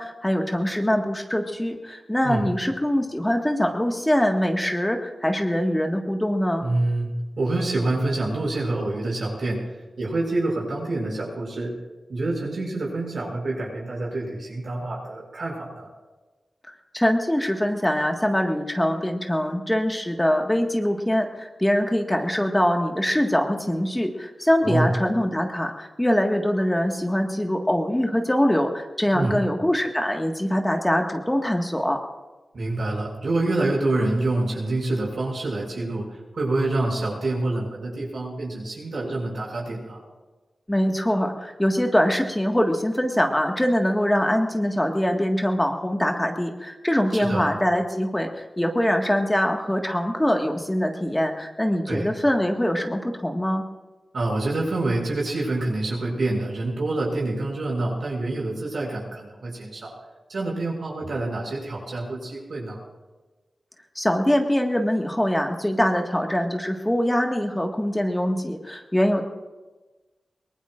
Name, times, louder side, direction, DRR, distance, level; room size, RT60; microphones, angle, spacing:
voice 1, 0.0-6.7 16.9-32.0 40.7-53.7 64.0-69.2, equal, 15° left, 2 dB, 1.7 m, -23 dB
voice 2, 6.6-9.6 10.0-11.7 12.1-15.9 24.6-24.9 29.1-29.4 32.5-36.0 36.3-40.0 47.1-47.5 51.9-52.1 54.1-60.0 60.3-62.8, right 2 dB, 70° right, -2 dB, 6.6 m, -26 dB
23.5 x 19.0 x 2.5 m, 1.2 s
cardioid pair, 40°, 0 cm